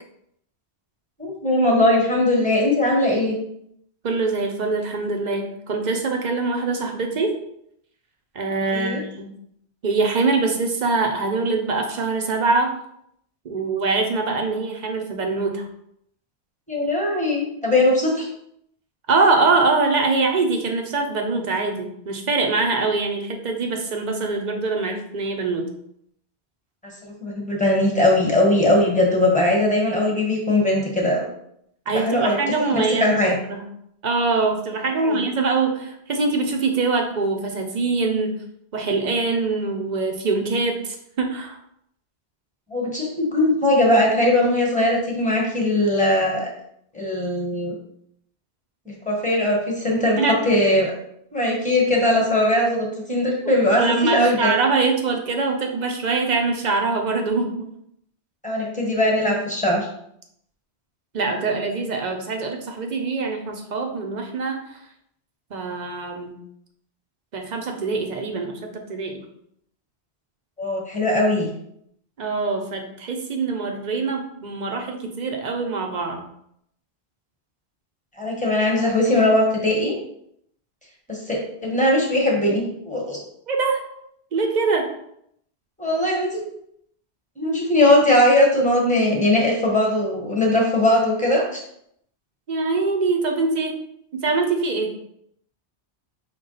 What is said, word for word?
والله الحمد لله، انت عامله ايه؟ كله زي الفل الحمد لله. كنت لسه بكلم واحدة صاحبتي. آه اوكي. هي حامل بس لسه هتولد بقى في شهر سبعة، وعرفنا بقى ان هي حامل في بنوتة. يا لهوي، طب هي مبسوطه؟ اه اه اه لا هي عادي، كان نفسها في بنوتة عادي، مش فارق معاها قوي يعني الحتة دي، بس انبسطت برضه لما عرفت ان هي بنوتة. أنا الصراحه بحب البنانيت قوي قوي قوي بجد، وببقى عايزه دايما اول بيبي يكون بنت كده. بتبقى عادي، حلوه بتبقى قوي، حاجة بتفتح نفسك على مميزة الحياه. بصراحة. اه بتبقى حاجة حقيقي. مميزة بقى، وتحسي انتي بتشوفي توك وفساتين وحلقان وفيونكات. وبتشوفي كل حاجه بقى، تخيلي بقى وهي صغيره تيجي معاكي ال ال الكوافير او البيوتي سنتر، بتحطي مايكير كده على صوابعها الصغنطوطين دول، بيبقوا عساسين ولما قوي بجد. شعرها يطول كده وتكبر شوية تعمل شعرها برضو. او نبتدي بقى نلعب في الشعر. لا بتبقى لذيذة أوي، بس عايزة أقولك صاحبتي دي يعني احنا صحاب من واحنا ف في خمسة ابتدائي تقريبا أو ستة ابتدائي. اه حلوه قوي. اه فتحسي ان مرينا بمراحل كتير قوي مع بعض. انا كمان عندي صاحبتي من رابعه ابتدائي، بس ابنها مش بيحبني والله. ليه كده؟ والله يا بنتي، بيشوفني يقعد يعيط ونقعد ن- ننقر في بعض ونضرب في بعض وكده. يا عيني، طب انتي انتي عملتي فيه ايه؟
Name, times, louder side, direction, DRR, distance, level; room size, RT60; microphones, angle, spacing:
voice 1, 1.2-3.4 8.7-9.0 16.7-18.3 27.0-31.3 31.9-33.3 35.0-35.2 42.7-46.5 46.9-47.7 48.9-50.2 50.4-50.9 51.3-54.5 58.4-59.9 70.6-71.5 78.2-80.0 81.1-83.2 85.8-86.4 87.4-91.6, left 1 dB, 5° left, -2 dB, 1.1 m, -20 dB
voice 2, 4.0-7.3 8.3-9.3 9.8-12.7 13.4-15.7 19.1-25.7 31.9-33.2 33.4-33.7 34.0-38.3 38.7-41.6 50.2-50.5 53.5-57.5 61.1-64.8 65.5-66.4 67.3-69.2 72.2-76.2 83.5-83.8 84.3-84.9 92.5-93.8 94.1-95.0, right 3 dB, 50° right, 3 dB, 0.7 m, -23 dB
5.3 x 2.3 x 3.9 m, 0.73 s
omnidirectional pair, 1.1 m